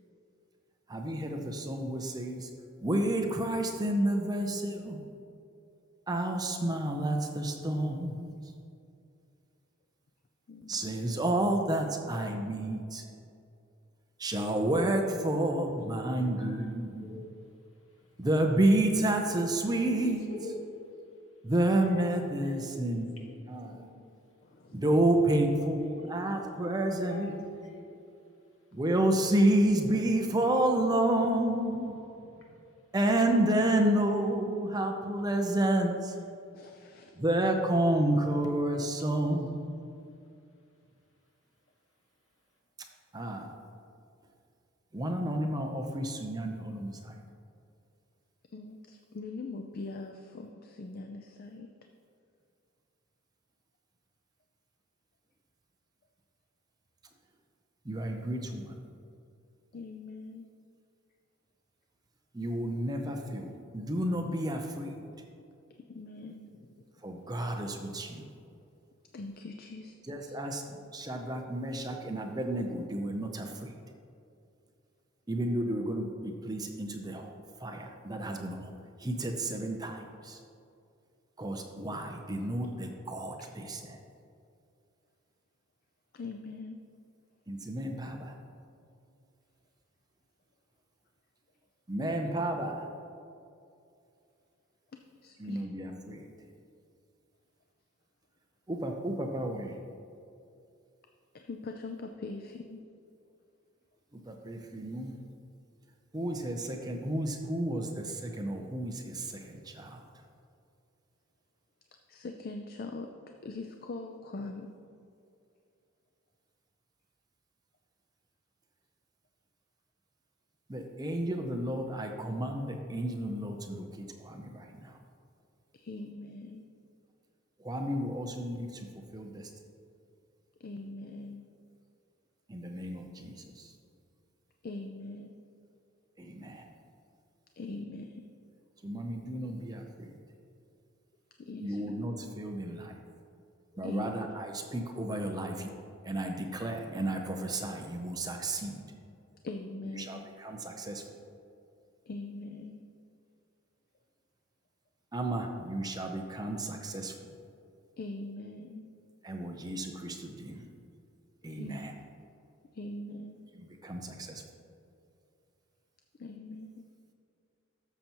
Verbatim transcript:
Have you heard of a song which says, with Christ in the vessel, I'll smile at the storms, since all that I meet shall work for my good. The bitters are sweet, the medicine, though painful at present, will cease before long, and then know how pleasant the conqueror's song. Ah, one and only my offering Sunyani on the side. Minimum beer from Sunyani side. You are a great woman. Amen. You will never fail. Do not be afraid. Amen. For God is with you. Thank you, Jesus. Just as Shadrach, Meshach, and Abednego, they were not afraid. Even though they were going to be placed into the fire that has been heated seven times. Because why? They know the God they serve. Amen. Into men power. Men power. You don't be afraid. Who papa where? Who is her second? Who is who was the second, or who is his second child? Second child. He's called Kwame. The angel of the Lord, I command the angel of the Lord to locate Kwame right now. Amen. Kwame will also live to fulfill destiny. Amen. In the name of Jesus. Amen. Amen. Amen. So, mommy, do not be afraid. Yes. You will not fail in life. But Amen. Rather, I speak over your life and I declare and I prophesy you will succeed. Amen. You shall become successful. Amen. Ama, you shall become successful. Amen. And what Jesus Christ did. Amen. Amen. You become successful. Amen.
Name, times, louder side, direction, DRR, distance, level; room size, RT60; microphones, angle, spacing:
voice 1, 0.9-2.5 2.8-5.1 6.1-8.3 10.7-13.0 14.2-17.1 18.2-20.2 21.4-23.1 23.5-23.7 24.7-27.5 28.7-32.0 32.9-36.1 37.1-39.8 43.1-43.5 44.9-47.1 57.9-58.7 62.3-65.0 67.0-68.3 70.1-73.8 75.3-77.3 77.6-78.7 79.0-80.4 81.4-84.0 87.5-88.3 91.9-92.9 95.4-96.3 98.7-99.8 104.1-105.1 106.1-110.0 120.7-124.9 127.6-128.9 129.1-129.5 132.5-133.7 136.2-136.6 138.8-140.1 141.6-142.9 143.8-145.7 146.0-148.8 150.1-151.0 155.1-157.1 159.2-160.7 161.4-161.9 163.8-164.4, right 1 dB, 20° right, 3 dB, 0.6 m, -30 dB
voice 2, 15.9-17.3 17.9-18.6 18.8-20.5 21.8-24.0 25.6-28.0 29.5-32.5 37.9-40.1, left 1 dB, 75° left, -2 dB, 1.9 m, -46 dB
voice 3, 24.4-24.9 36.5-37.2 48.5-51.7 59.7-60.4 65.7-66.7 69.1-70.4 86.1-86.8 94.9-95.7 101.3-102.8 112.1-113.1 113.4-114.7 125.7-126.7 130.6-131.4 134.6-135.4 137.6-138.2 141.4-141.8 143.8-144.2 149.4-150.2 152.1-152.8 158.0-158.8 161.5-161.9 162.7-163.4 166.2-166.8, left 2 dB, 45° left, 4 dB, 0.4 m, -42 dB
13.0 x 6.9 x 3.0 m, 2.5 s
head